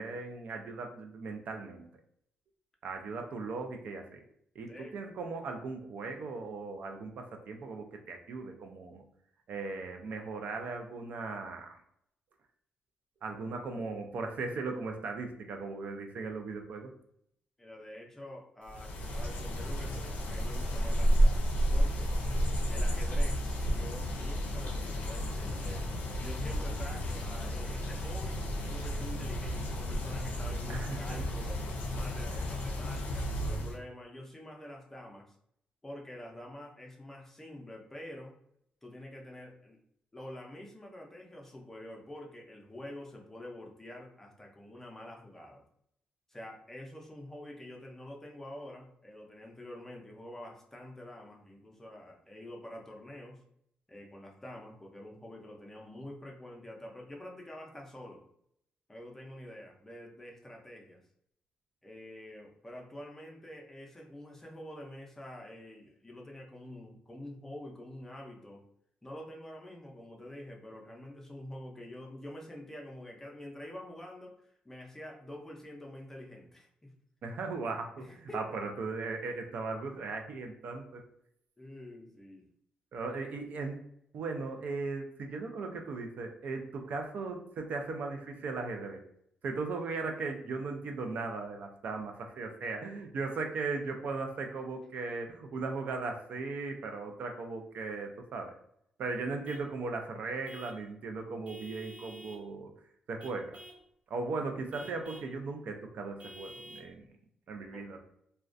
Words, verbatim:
ayuda mentalmente, ayuda a tu lógica y así. ¿Y sí. tú tienes como algún juego o algún pasatiempo como que te ayude, como eh, mejorar alguna, alguna como, por así decirlo, como estadística, como que dicen en los videojuegos? Mira, de hecho, a mí me gusta más lanzar, porque el ajedrez, yo, yo siempre está en ese hobby, tuve que inteligencia, una persona que sabe más cálculo, más de matemáticas, el problema, yo soy más de las damas, porque las damas es más simple, pero tú tienes que tener lo, la misma estrategia o superior, porque el juego se puede voltear hasta con una mala jugada. O sea, eso es un hobby que yo te, no lo tengo ahora, eh, lo tenía anteriormente, yo jugaba bastante damas, incluso he ido para torneos eh, con las damas, porque era un hobby que lo tenía muy frecuente, hasta, yo practicaba hasta solo, para que no tengo una idea, de, de estrategias. Eh, pero actualmente ese, ese juego de mesa eh, yo lo tenía como un, como un hobby, como un hábito. No lo tengo ahora mismo, como te dije, pero realmente es un juego que yo, yo me sentía como que mientras iba jugando me hacía dos por ciento más inteligente. ¡Wow! Ah, pero tú eh, estabas ahí entonces. Sí, sí. Oh, y, y, bueno, eh, siguiendo con lo que tú dices, en tu caso se te hace más difícil el ajedrez. Si tú supieras que yo no entiendo nada de las damas, así, o sea, yo sé que yo puedo hacer como que una jugada así, pero otra como que, tú sabes. Pero yo no entiendo como las reglas, ni entiendo como bien cómo se juega. O bueno, quizás sea porque yo nunca he tocado ese juego en, en mi vida.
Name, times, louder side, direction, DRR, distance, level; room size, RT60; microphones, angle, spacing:
voice 1, 0.0-1.9 2.8-4.2 4.6-9.0 9.5-11.7 13.2-16.9 30.7-31.0 77.2-81.0 82.9-83.8 84.1-89.0 89.4-98.5 99.0-102.7 103.1-103.6 104.1-107.0 107.5-108.0, right 3 dB, 60° right, 4 dB, 0.4 m, -37 dB
voice 2, 4.6-4.9 17.6-22.1 22.7-31.7 31.9-35.3 35.8-38.3 38.8-39.8 40.1-45.6 46.3-53.4 53.9-58.2 58.9-61.0 61.8-68.6 69.0-76.9 78.0-78.5 81.6-82.5 107.7-107.9, left 1 dB, 10° left, 0 dB, 0.5 m, -47 dB
sound 1, 18.7-33.8, equal, 65° left, 0.5 m, -31 dB
Vehicle horn car horn honking / Truck, 99.4-99.7 100.4-100.9 101.4-102.5 103.2-103.9 104.7-105.3 106.2-106.9, equal, 40° right, 0.7 m, -50 dB
2.3 x 2.1 x 2.4 m, 0.72 s
cardioid pair, 120°, 3 cm